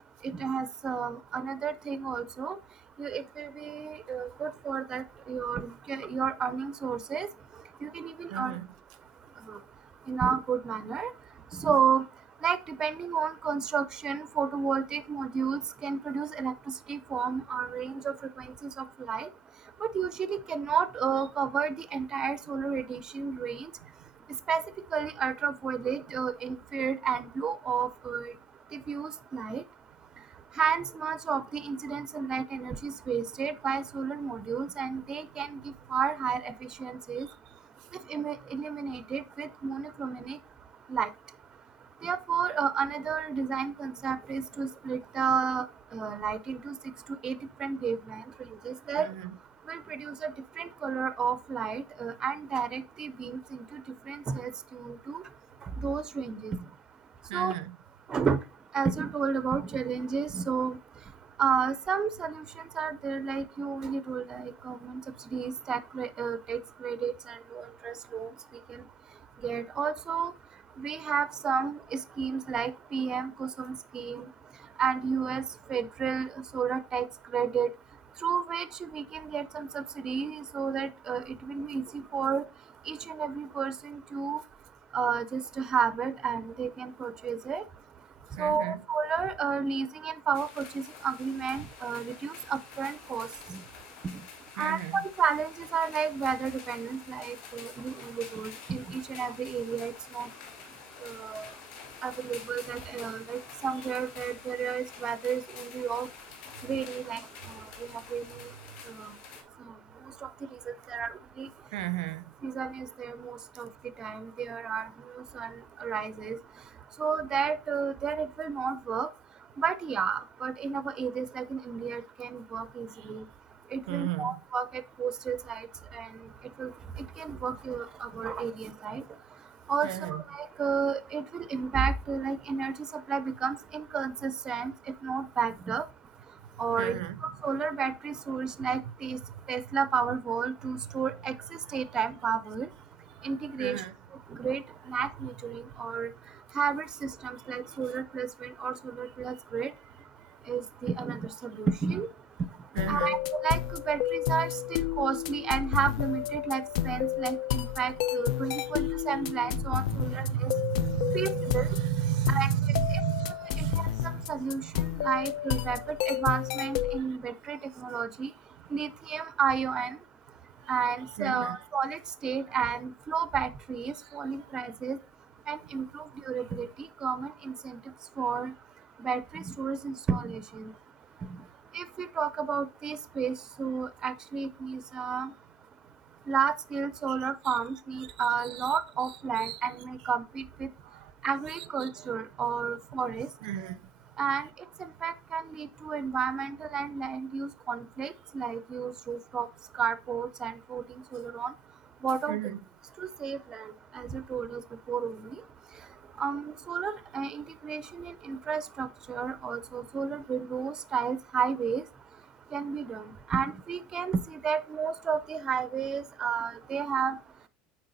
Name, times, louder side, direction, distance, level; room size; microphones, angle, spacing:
voice 1, 0.3-2.6 3.0-7.3 7.8-8.6 9.5-9.6 10.1-11.1 11.5-12.0 12.4-16.5 16.9-19.3 19.8-23.7 24.5-24.6 24.9-28.3 28.7-29.6 30.6-37.3 38.1-40.4 40.9-41.1 42.0-45.7 45.9-46.8 47.2-49.1 49.7-55.2 55.6-56.6 57.3-57.5 58.1-58.4 58.7-60.8 61.4-62.4 62.8-65.0 65.3-68.3 68.7-68.8 69.4-70.3 70.8-74.3 74.8-75.4 75.7-77.7 78.2-82.5 82.9-84.4 84.9-87.6 88.4-93.6 94.0-94.2 94.6-100.3 101.0-101.5 102.0-106.1 106.6-107.5 107.8-108.5 109.0-109.1 109.6-109.7 110.2-110.3 110.7-111.5 112.4-113.7 114.0-114.9 115.1-116.4 117.0-119.1 119.6-123.2 123.7-125.7 125.9-126.1 126.6-126.7 127.2-129.0 129.7-134.7 135.0-135.9 136.6-139.2 139.5-141.3 141.7-142.7 143.2-143.8 144.3-146.1 146.5-149.7 150.5-152.1 152.9-160.5 161.1-161.7 162.3-162.5 162.9-163.0 163.6-163.7 164.0-164.6 165.0-168.3 168.7-170.0 170.7-175.0 175.5-177.8 178.2-178.5 179.0-180.7 181.3-181.4 181.7-185.3 186.3-190.7 191.2-193.3 194.2-194.5 194.8-199.5 199.7-201.5 202.0-202.4 203.0-204.6 204.9-205.4 206.2-211.8 212.5-217.2, right 6 dB, 15° right, 0.4 m, -32 dB
voice 2, 8.3-8.7 49.0-49.3 57.3-57.7 88.4-88.8 94.6-95.0 111.7-112.2 123.9-124.4 129.8-130.2 136.8-137.2 143.2-143.3 143.6-143.9 152.7-153.1 158.8-158.9 159.5-164.3 164.6-164.9 170.6-170.7 171.2-171.6 187.4-187.6 188.2-188.8 189.4-189.6 190.8-191.1 191.6-191.9 193.4-193.9 202.3-202.6, right 11 dB, 80° right, 0.6 m, -33 dB
sound 1, 90.3-109.4, left 6 dB, 55° left, 3.7 m, -48 dB
sound 2, 152.8-167.0, left 12 dB, 85° left, 0.5 m, -31 dB
8.7 x 4.5 x 3.9 m
cardioid pair, 180°, 4 cm